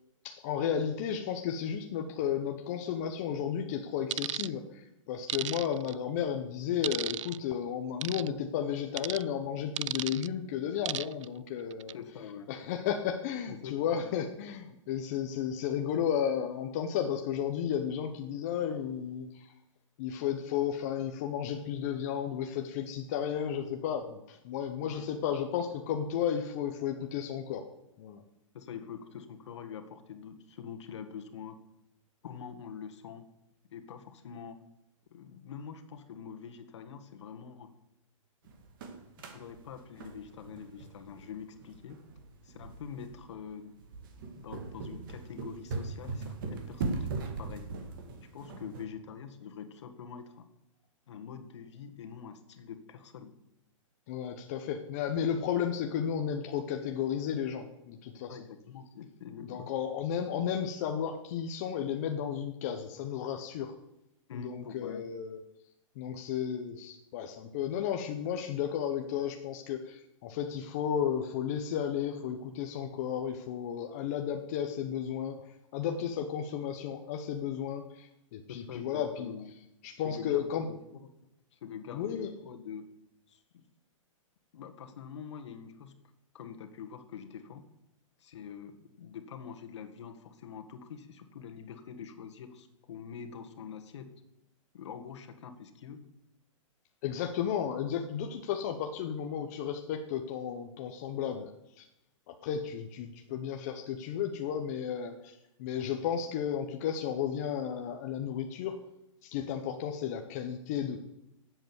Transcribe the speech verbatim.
En réalité, je pense que c'est juste notre, euh, notre consommation aujourd'hui qui est trop excessive. Parce que moi, ma grand-mère, elle me disait, euh, écoute, euh, on- nous, on n'était pas végétariens, mais on mangeait plus de légumes que de viande, hein. Donc, euh, C'est ça, ouais. tu vois, et c'est c'est- c'est rigolo à entendre ça, parce qu'aujourd'hui, il y a des gens qui disent, ah, il, il faut être faux, enfin, il faut manger plus de viande, ou il faut être flexitarien, je sais pas. Moi, moi, je sais pas. Je pense que comme toi, il faut, il faut écouter son corps. Voilà. C'est ça, il faut écouter son corps et lui apporter de- ce dont il a besoin, comment on le sent, et pas forcément. euh, Même moi, je pense que le mot végétarien, c'est vraiment. Faudrait pas appeler les végétariens les végétariens. Je vais m'expliquer. C'est un peu mettre euh, dans, dans une catégorie sociale certaines personnes qui pensent pareil. Je pense que végétarien, ça devrait tout simplement être un, un mode de vie et non un style de personne. Ouais, tout à fait. Mais, mais le problème, c'est que nous, on aime trop catégoriser les gens, de toute C'est ça, façon. exactement, c'est c'est le Donc, problème. on, on aime, on aime savoir qui ils sont et les mettre dans une case. Ça nous rassure. Hum, Donc, ouais. euh, donc c'est, ouais, c'est un peu. Non, non, je suis, moi, je suis d'accord avec toi. Je pense que, en fait, il faut, euh, faut laisser aller, il faut écouter son corps, il faut euh, l'adapter à ses besoins, adapter sa consommation à ses besoins. Et C'est puis, ça, puis voilà. Puis, exactement. je C'est pense de que garder le quand, choix. C'est de garder oui, le oui. choix de. Bah, personnellement, moi, il y a une chose, que- comme tu as pu le voir, que je défends, c'est euh, de ne pas manger de la viande forcément à tout prix. C'est surtout la liberté de choisir ce qu'on met dans son assiette. Euh, En gros, chacun fait ce qu'il veut. Exactement, exact. De toute façon, à partir du moment où tu respectes ton, ton semblable, après, tu, tu, tu peux bien faire ce que tu veux, tu vois, mais, euh, mais je pense que, en tout cas, si on revient à, à la nourriture, ce qui est important, c'est la qualité de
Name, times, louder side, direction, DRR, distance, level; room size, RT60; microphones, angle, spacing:
voice 1, 0.2-11.9 12.5-19.5 20.0-27.6 28.0-28.2 54.1-58.4 59.4-63.7 64.3-65.4 66.0-75.4 75.7-79.3 79.8-80.7 81.9-82.3 97.0-101.8 102.3-108.8 109.2-111.0, left 8 dB, 30° left, 4 dB, 0.8 m, -33 dB
sound 1, 4.1-4.5 5.3-5.9 6.8-7.4 8.0-8.3 9.0-9.2 9.8-10.3 10.8-11.2 11.7-11.9, right 12 dB, 70° right, 0.4 m, -34 dB
voice 2, 11.9-12.5 13.5-14.2 24.9-25.1 28.5-31.6 32.2-33.2 33.7-34.6 35.1-37.7 39.2-42.0 42.4-43.8 44.4-47.7 48.2-50.5 51.1-53.3 58.1-59.7 64.3-65.0 78.5-79.5 80.0-81.1 81.5-82.9 83.3-83.6 84.5-86.0 86.3-87.6 88.2-94.1 94.7-96.1, left 7 dB, 60° left, 7 dB, 1.8 m, -45 dB
sound 2, 38.5-48.8, right 3 dB, 40° right, 2.0 m, -40 dB
11.5 x 8.0 x 8.1 m, 0.86 s
hypercardioid pair, 175°, 17 cm